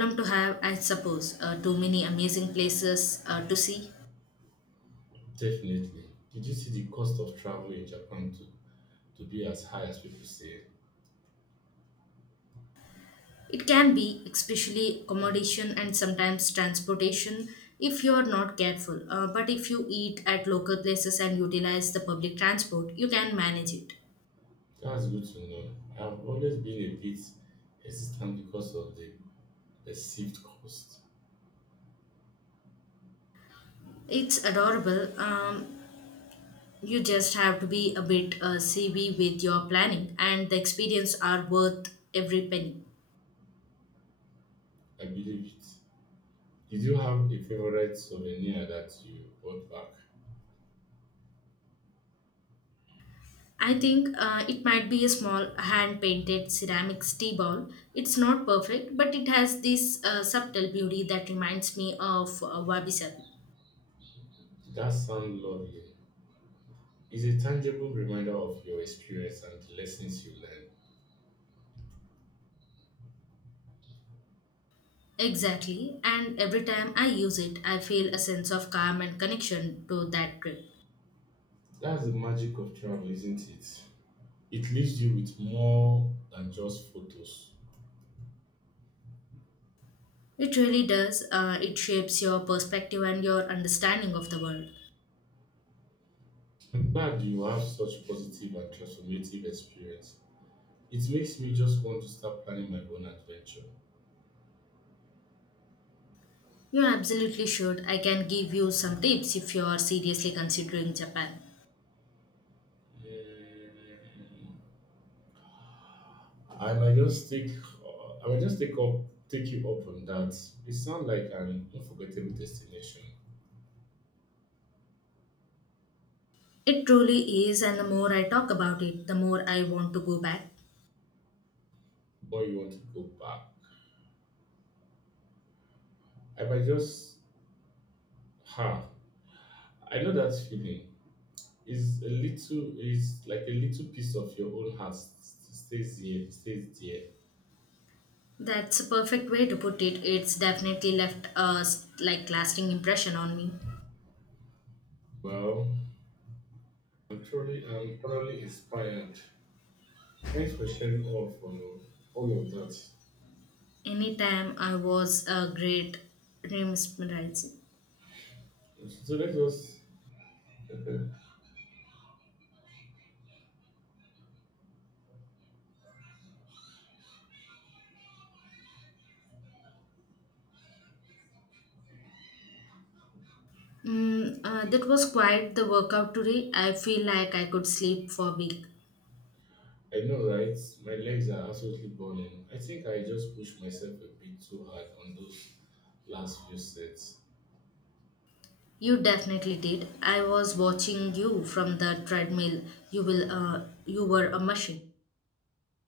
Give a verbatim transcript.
To have, I suppose, uh, too many amazing places uh, to see. Definitely. Did you see the cost of travel in Japan to, to be as high as people say? It can be, especially accommodation and sometimes transportation, if you are not careful. Uh, but if you eat at local places and utilize the public transport, you can manage it. That's good to know. I've always been a bit hesitant because of the perceived cost. It's adorable. Um, you just have to be a bit uh, savvy with your planning, and the experience are worth every penny. I believe it. Did you have a favorite souvenir that you brought back? I think uh, it might be a small hand painted ceramic tea ball. It's not perfect, but it has this uh, subtle beauty that reminds me of uh, wabi sabi. That sounds lovely. It's a tangible reminder of your experience and the lessons you learned. Exactly, and every time I use it, I feel a sense of calm and connection to that trip. That's the magic of travel, isn't it? It leaves you with more than just photos. It really does. Uh, it shapes your perspective and your understanding of the world. I'm glad you have such positive and transformative experience. It makes me just want to start planning my own adventure. You absolutely should. I can give you some tips if you are seriously considering Japan. Mm, I might just take, uh, I might just take up, take you up on that. It sounds like an unforgettable destination. It truly is, and the more I talk about it, the more I want to go back. But you want to go back. I might just, ha, I know that feeling. Is a little, is like a little piece of your own heart s- stays here, stays there. That's a perfect way to put it. It's definitely left a s- like lasting impression on me. Well, I'm truly, I'm thoroughly inspired. Thanks for sharing all of all of that. Anytime I was a great mesmerizing. So let us. Okay. Mm, uh, that was quite the workout today. I feel like I could sleep for a week. I know, right? My legs are absolutely burning. I think I just pushed myself a bit too hard on those last few sets. You definitely did. I was watching you from the treadmill. You will. Uh, you were a machine.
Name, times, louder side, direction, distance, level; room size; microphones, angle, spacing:
voice 1, 0.0-3.9 13.0-13.1 13.5-23.8 33.8-36.5 36.8-41.8 42.1-42.8 53.6-63.2 75.2-80.6 90.4-94.9 106.7-111.5 126.7-130.4 148.4-153.8 160.2-160.4 163.8-166.0 166.4-167.5 183.8-188.6 198.8-204.8, left 5 dB, 80° left, 0.5 m, -28 dB
voice 2, 5.3-8.4 9.2-10.6 24.8-27.3 27.8-29.2 29.9-30.8 45.0-45.7 46.7-49.9 64.0-64.1 64.7-65.9 67.1-70.6 81.8-83.9 84.5-87.5 96.7-100.1 100.9-103.7 113.0-114.6 115.4-119.0 119.3-123.1 132.3-133.4 136.4-137.1 138.5-138.8 139.3-140.8 141.7-145.0 145.5-147.0 153.6-153.8 155.2-155.9 156.3-156.4 157.1-159.3 160.0-160.1 160.3-161.8 162.1-162.9 168.1-168.4 168.8-169.8 170.2-170.3 170.7-171.1 171.6-171.8 172.7-172.8 176.0-176.1 176.5-176.8 177.1-178.1 178.5-178.7 182.1-182.8 184.6-184.7 189.9-195.5 196.1-197.1, equal, 25° right, 0.5 m, -34 dB
4.4 x 4.3 x 2.4 m
head